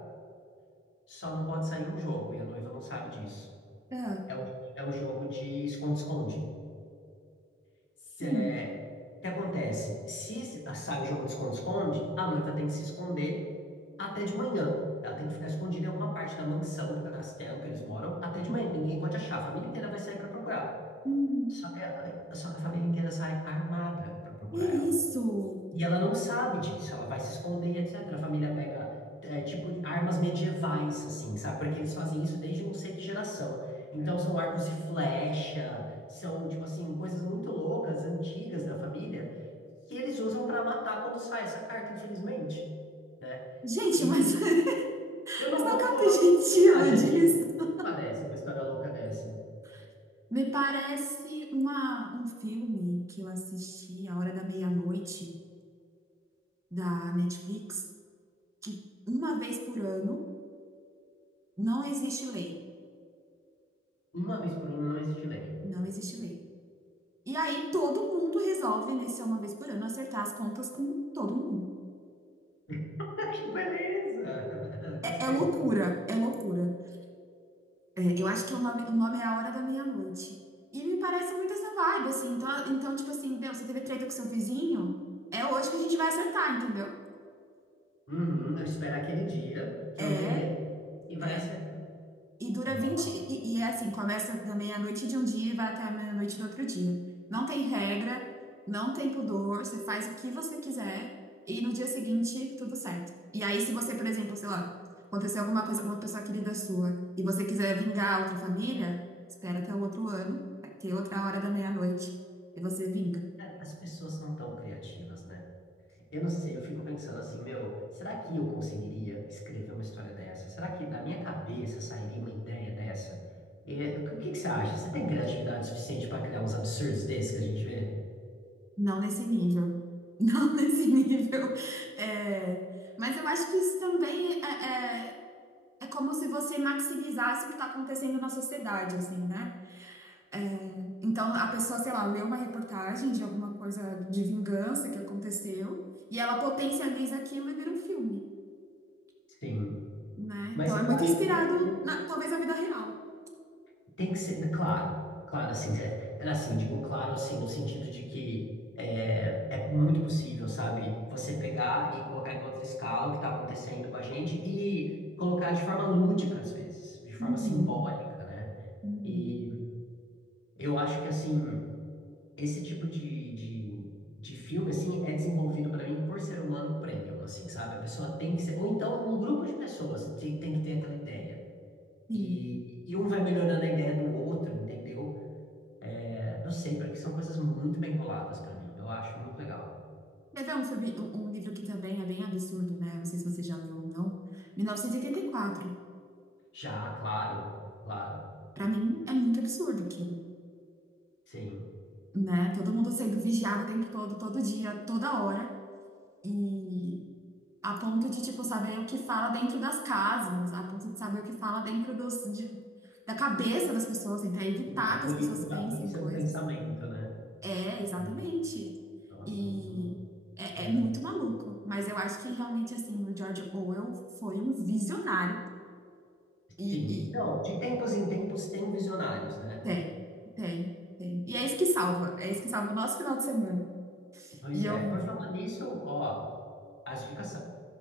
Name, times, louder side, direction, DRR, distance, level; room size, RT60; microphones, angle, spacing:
voice 1, 1.1-3.5 4.3-4.5 4.8-6.4 8.2-8.7 9.2-13.4 14.0-20.7 21.6-24.9 25.7-28.9 29.2-39.3 39.9-42.7 43.2-43.4 44.0-44.2 45.4-46.0 46.6-47.1 47.8-49.4 64.1-65.5 72.7-72.9 73.2-75.5 88.1-90.5 91.1-91.8 92.7-93.0 113.4-115.4 116.1-123.2 123.6-127.9 149.4-149.8 150.3-151.5 154.0-154.9 155.3-158.5 158.7-168.5 169.0-169.5 170.6-171.6 172.4-181.4 182.1-182.6 182.9-185.2 185.8-189.7 196.5-197.5 197.8-198.3 201.3-201.6 214.7-217.1 218.0-218.2 219.1-219.9 220.5-220.8 226.7-229.6 234.4-236.2 236.9-237.4, equal, 80° left, -1 dB, 2.3 m, -33 dB
voice 2, 3.9-4.2 8.2-8.5 18.5-18.6 21.0-21.5 24.5-25.6 43.6-44.9 45.3-47.3 47.6-47.7 49.6-49.8 50.3-55.4 56.7-57.8 58.6-58.8 59.1-60.2 61.6-62.5 65.6-66.4 67.3-71.7 75.0-76.7 78.0-80.4 80.7-84.9 85.3-86.9 90.0-90.4 91.2-91.5 92.4-97.0 97.3-98.2 98.7-101.1 101.5-103.0 103.3-104.7 105.1-109.0 109.4-110.4 110.6-112.1 112.6-113.2 128.8-129.7 130.2-135.1 135.8-145.7 146.1-148.2 150.2-152.9 167.2-167.7 168.8-169.3 182.1-182.4 190.3-195.7 198.6-200.2 202.1-205.5 206.2-207.0 207.6-212.6 213.1-216.2 217.4-218.7 219.3-219.9 220.4-224.0 224.2-225.4 226.6-227.1 229.6-229.9 230.4-230.7 231.0-233.7 234.1-234.9, right 1 dB, 15° right, 2 dB, 1.0 m, -31 dB
14.5 x 6.8 x 3.7 m, 2.4 s
head